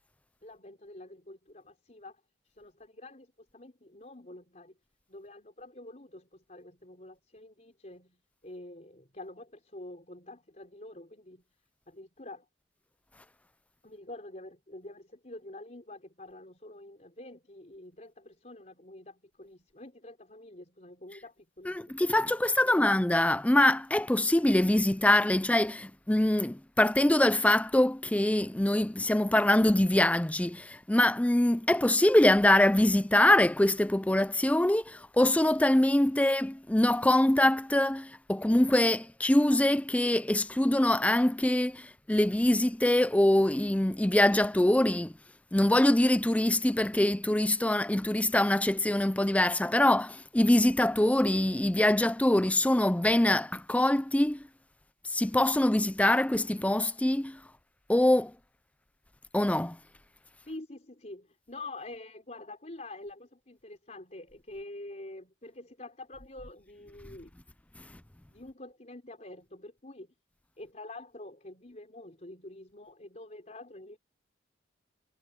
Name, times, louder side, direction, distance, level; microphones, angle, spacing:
voice 1, 0.4-4.8 5.1-11.4 11.9-12.5 13.8-22.0 22.6-22.9 60.5-67.3 68.3-70.1 70.6-74.0, left 2 dB, 40° left, 4.2 m, -47 dB
voice 2, 21.7-45.1 45.5-54.4 55.1-57.4 57.9-58.3 59.3-59.8, left 1 dB, 10° left, 0.5 m, -24 dB
head